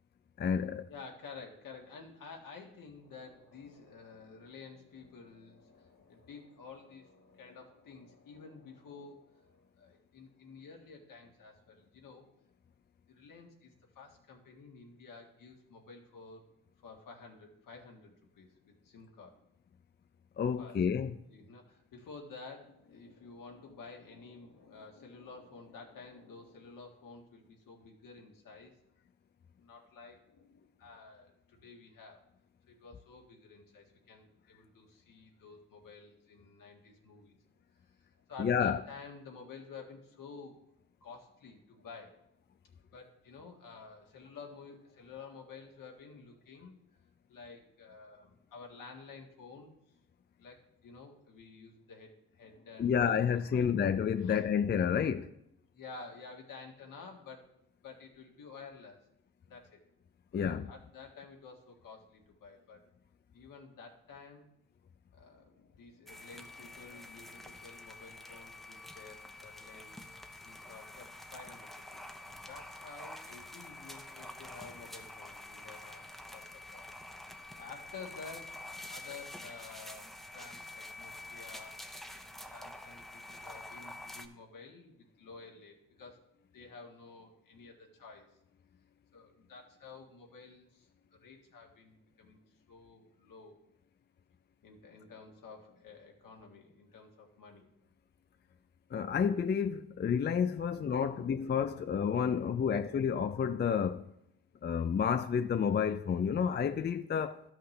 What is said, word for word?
And uh, Yeah, correct, correct. And I, I think that these uh, Reliance peoples did all these kind of things even before uh, in in earlier times as well. You know, Reliance is the first company in India gives mobile for for five hundred five hundred rupees with SIM card. First, okay, you know, before that, if you want to buy any uh, cellular phone, that time those cellular phones will be so bigger in size, not like uh, today we have. So it was so bigger in size. We can able to see those mobiles in nineties movies. So at that yeah, time, the mobiles were been so costly to buy. But you know, uh, cellular mo- cellular mobiles have been looking like um, our landline phones. Like you know, we use the head head and yeah, I uh, have seen that with that antenna, right? yeah, yeah, with the antenna, but but it will be wireless. That's it. But Yeah, at that time, it was so costly to buy. But even that time, uh, these Reliance people used to sell mobile phones with their uh, Reliance SIM card for five hundred rupees. That's how every Indians used to have mobile phones in their hand. First of all, after that, other um brands like Nokia, Samsung people have been giving mobile with lower rate because they have no any other choice. So that's how mobiles rates have been becoming so low in, in terms of uh, economy, in terms of money. uh, I believe Reliance was not the first uh, one who actually offered the uh, mass with the mobile phone. You know, I believe the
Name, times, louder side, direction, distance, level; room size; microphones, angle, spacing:
voice 1, 0.4-0.8 20.4-21.2 38.4-38.8 52.8-55.3 60.3-60.7 98.9-104.0 104.6-107.4, left 7 dB, 30° left, 0.4 m, -30 dB
voice 2, 0.9-12.3 13.1-16.4 16.8-19.3 20.6-20.8 21.1-28.7 29.6-32.2 32.7-37.4 37.8-40.6 41.0-42.3 42.9-46.7 47.3-49.7 50.4-54.5 55.7-57.4 57.8-59.0 59.5-59.8 60.3-62.8 63.3-64.5 65.1-76.8 77.1-81.7 82.3-86.2 86.5-88.2 89.1-92.4 92.7-93.6 94.6-97.7 100.7-103.2, left 4 dB, 70° left, 1.8 m, -52 dB
Les champs du Buto blanc, 66.1-84.3, left 1 dB, ahead, 1.0 m, -48 dB
13.0 x 5.7 x 3.3 m
supercardioid pair, 50°, 34 cm